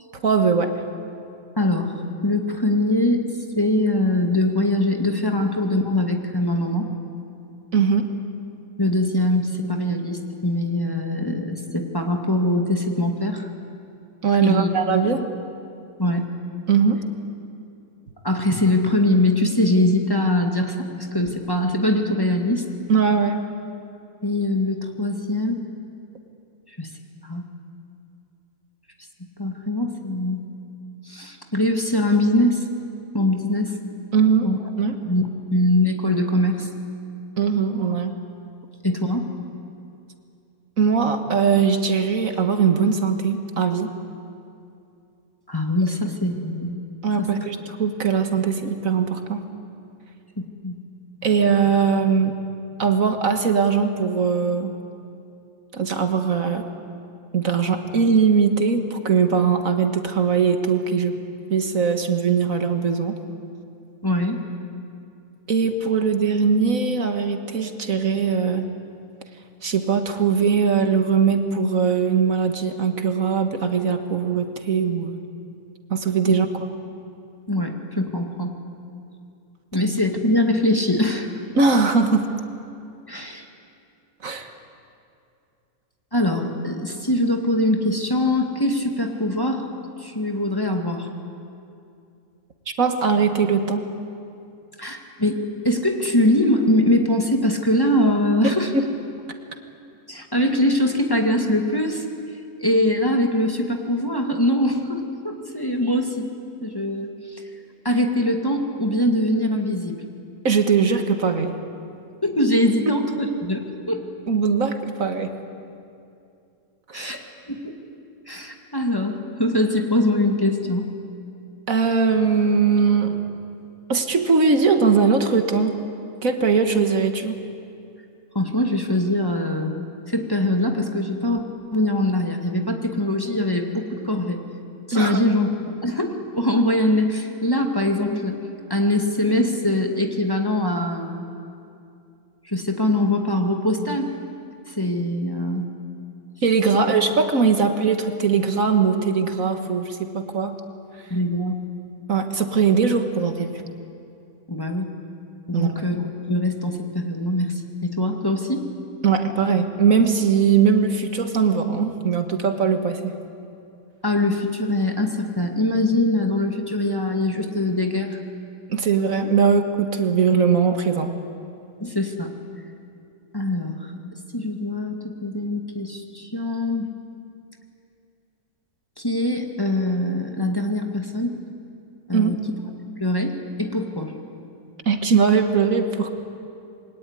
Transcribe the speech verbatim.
trois vœux, ouais. Alors, le premier, c'est, heu, de voyager de faire un tour de monde avec, heu, ma maman. Mmh mh. Le deuxième, c'est pas réaliste, mais heu, c'est par rapport au décès de mon père Ouais, le et ramener à la vie? ouais. Mmh mh. Après, c'est le premier, mais tu sais, j'ai hésité à dire ça parce que c'est pas c'est pas du tout réaliste. Ouais, ouais. Et heu, le troisième, je sais pas. Je sais pas vraiment, c'est réussir un business, mon business, Mmh mh. donc Ouais. une une école de commerce. Mmh mh, ouais. Et toi? Moi, heu, je dirais avoir une bonne santé à vie. Ah oui, ça c'est Ouais, ça parce c'est que je trouve que la santé, c'est hyper important. Et hem, avoir assez d'argent pour, heu, c'est-à-dire avoir, heu, d'argent illimité pour que mes parents arrêtent de travailler et tout, que je puisse, heu, subvenir à leurs besoins. Ouais. Et pour le dernier, la vérité, je dirais, heu, je sais pas, trouver, heu, le remède pour, heu, une maladie incurable, arrêter la pauvreté ou, heu, enfin sauver des gens, quoi. Ouais, je comprends. Mais c'est très bien réfléchi. Alors, heu, si je dois poser une question, quel super pouvoir tu voudrais avoir? Je pense arrêter le temps. Mais est-ce que tu lis m mes mes pensées? Parce que là, heu, avec les choses qui t'agacent le plus et là, avec le super pouvoir, non, c'est moi aussi, je arrêter le temps ou bien devenir invisible. Je te jure que pareil. J'ai hésité entre les deux. Wallah que pareil. Alors, vas-y, pose-moi une question. Hem, si tu pouvais vivre dans un autre temps, quelle période choisirais-tu? Franchement, je vais choisir, heu, cette période-là parce que je vais pas revenir en arrière. Il y avait pas de technologie, il y avait beaucoup de corvées. Tu imagines, genre, pour envoyer un é là, par exemple, un SMS, heu, équivalent à je sais pas, un envoi par voie postale, c'est, heu, Télégra c'est heu, je sais pas comment ils appellent les trucs télégramme ou télégraphe ou je sais pas quoi. Ouais, ça prenait des jours pour arriver. Bah oui, donc heu, je reste dans cette période, non merci. Et toi, toi aussi? Ouais, pareil. Même si même le futur, ça me va, hein, mais en tout cas pas le passé. Ah, le futur est incertain. Imagine, dans le futur, il y a il y a juste des guerres. C'est vrai. Bah écoute, vivre le moment présent. C'est ça. Alors, si je dois te poser une question qui est, heu, la dernière personne, Mmh heu, mh. qui t'a fait pleurer et pourquoi? Qui m'avait pleuré pour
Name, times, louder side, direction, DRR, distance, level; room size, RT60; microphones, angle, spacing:
voice 1, 0.2-0.7 7.7-8.1 14.2-15.3 16.7-17.0 22.9-23.4 34.1-34.5 34.8-35.0 37.4-38.1 40.8-43.9 47.0-49.4 51.2-52.4 52.8-54.7 55.7-56.7 57.3-61.2 61.5-63.1 65.5-68.7 69.6-75.2 75.9-76.5 81.6-82.3 84.2-84.5 92.8-93.9 98.4-98.9 110.4-111.6 112.9-113.0 114.3-115.3 116.9-117.1 121.7-123.2 123.9-125.8 126.2-127.4 134.9-135.2 146.4-150.6 152.1-153.6 155.5-155.7 159.0-163.1 168.7-171.1 182.1-182.4 184.9-186.1, right 5 dB, 65° right, 6 dB, 1.9 m, -20 dB
voice 2, 1.6-1.9 2.2-3.2 3.6-6.9 8.8-13.5 14.4-14.7 16.0-16.3 18.2-22.6 24.2-25.6 26.8-26.9 27.2-27.5 29.4-30.5 31.1-32.7 33.1-33.8 34.4-34.6 35.1-35.2 35.5-36.7 38.8-39.3 45.5-46.7 47.2-47.3 50.4-50.8 64.0-64.4 76.2-76.3 77.5-78.6 79.7-81.3 83.1-83.4 86.1-89.7 90.0-91.1 94.8-98.7 100.1-102.0 102.6-106.3 106.6-107.4 107.8-110.0 112.2-114.1 116.9-117.7 118.3-120.9 128.3-129.7 130.1-131.4 131.7-134.4 134.9-135.5 135.8-138.4 138.7-141.2 142.5-144.2 144.7-145.7 146.7-146.8 151.1-151.6 154.5-154.9 155.5-156.0 156.3-158.7 164.0-168.2 171.8-172.3 173.3-173.9 174.3-175.0 175.2-176.9 179.0-181.3 182.1-182.4 183.0-184.1, left 1 dB, 15° left, 2 dB, 2.2 m, -22 dB
27.0 x 22.0 x 9.8 m, 2.6 s
omnidirectional pair, 1.5 m